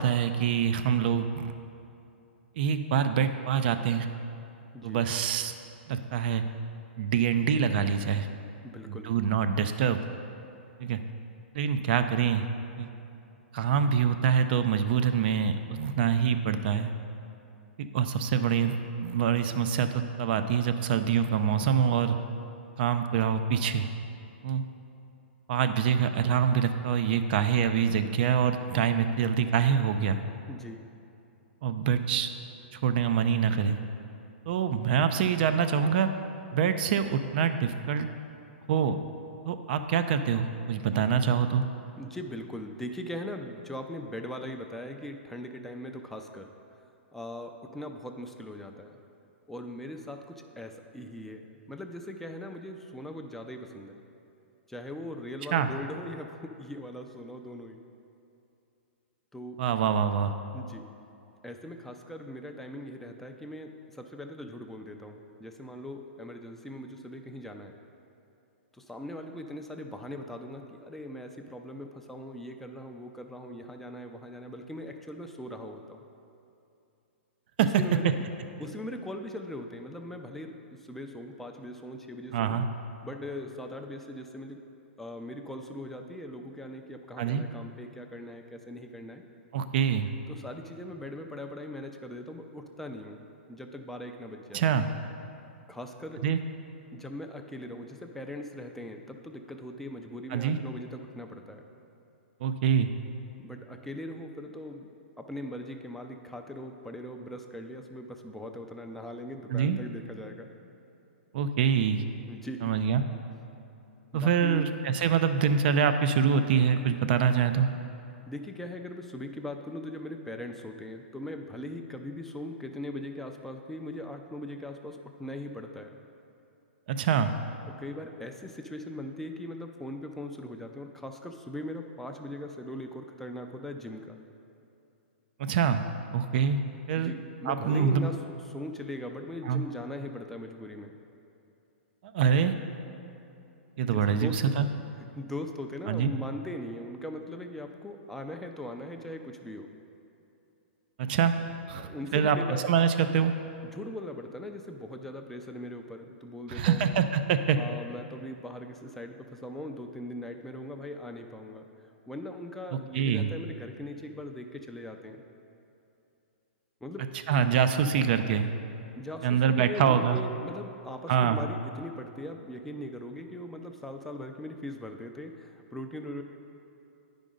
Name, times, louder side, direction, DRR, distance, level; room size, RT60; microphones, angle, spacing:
voice 1, 0.0-1.5 2.6-4.1 4.8-5.5 5.9-6.4 7.0-8.3 8.9-10.0 10.8-11.0 11.5-12.5 12.8-12.9 13.5-16.9 17.8-22.2 22.8-23.9 24.4-24.6 25.5-30.2 31.6-32.3 32.7-33.8 34.5-36.1 36.5-38.1 38.7-39.0 39.5-41.6 55.5-55.7 59.6-60.3 77.6-77.8 82.3-82.7 87.2-87.4 89.5-90.1 94.5-94.9 96.2-96.4 100.3-100.6 102.4-102.9 109.5-109.8 111.3-112.0 112.6-113.0 114.1-117.7 126.9-127.3 135.4-135.8 136.1-136.6 136.9-137.1 137.4-138.1 139.4-139.6 142.1-142.5 143.8-144.7 145.9-146.1 151.0-151.3 151.7-153.3 156.5-157.6 162.9-163.3 167.3-168.5 169.2-170.2 171.1-171.4, right 7 dB, 55° right, 9 dB, 0.5 m, -25 dB
voice 2, 8.6-9.1 30.5-30.8 42.0-46.5 47.1-49.0 49.5-54.0 54.7-57.8 59.3-59.6 60.5-60.8 61.4-67.8 68.7-76.0 77.6-78.1 78.6-82.6 83.0-84.6 85.0-89.2 90.3-93.2 93.5-94.6 95.7-96.2 96.9-101.6 103.4-104.9 105.2-110.5 112.3-112.7 114.1-114.8 118.3-126.0 127.8-134.2 136.9-138.2 138.5-140.9 143.9-144.4 145.2-149.7 151.7-152.7 153.6-156.9 157.6-161.6 162.1-165.2 166.8-167.1 169.0-176.2, left 1 dB, 5° left, 4 dB, 0.5 m, -40 dB
9.8 x 5.2 x 3.8 m, 2.8 s
hypercardioid pair, 120°, 7 cm